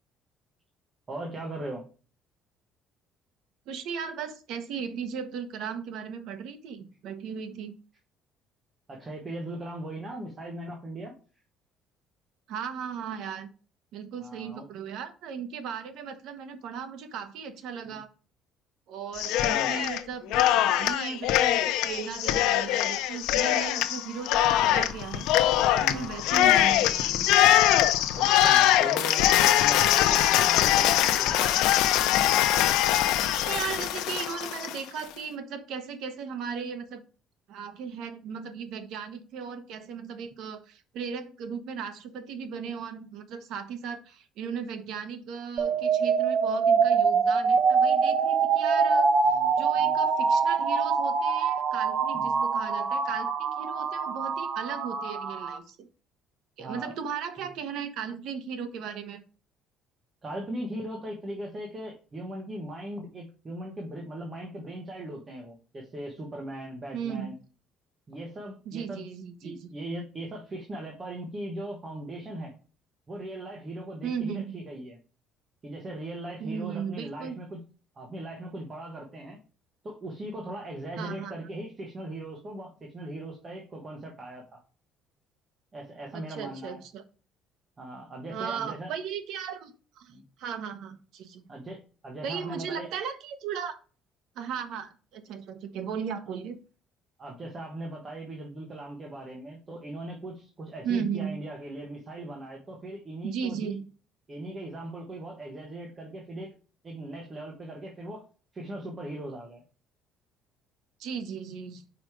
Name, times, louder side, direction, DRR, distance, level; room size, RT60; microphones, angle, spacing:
voice 1, 1.1-1.8 8.9-11.2 14.2-14.6 17.9-18.0 19.4-19.8 25.7-26.1 28.1-31.6 33.3-33.4 49.3-49.5 49.8-49.9 52.1-52.3 56.6-56.9 60.2-67.3 68.1-69.0 69.4-72.5 73.1-75.0 75.6-77.6 78.0-79.4 79.8-84.6 85.7-86.8 87.8-88.9 90.1-90.2 91.5-92.9 97.2-103.8 104.3-106.6 106.8-108.3 108.5-109.6, right 1 dB, 20° right, 1 dB, 1.2 m, -39 dB
voice 2, 3.7-7.7 12.5-13.5 13.9-18.1 18.9-25.3 25.7-27.3 33.2-37.0 37.5-55.9 56.6-59.2 66.9-67.3 68.7-69.7 74.0-74.6 76.4-77.3 81.0-81.3 86.1-87.0 88.3-91.4 92.2-93.8 94.3-96.6 100.8-101.4 103.2-103.8 111.0-111.8, right 7 dB, 65° right, 9 dB, 1.0 m, -36 dB
Cheering, 19.2-20.0 20.3-34.8, left 12 dB, 80° left, 0.6 m, -23 dB
sound 1, 45.6-55.6, right 5 dB, 40° right, 0.8 m, -24 dB
5.1 x 4.9 x 4.7 m, 0.37 s
cardioid pair, 165°, 0 cm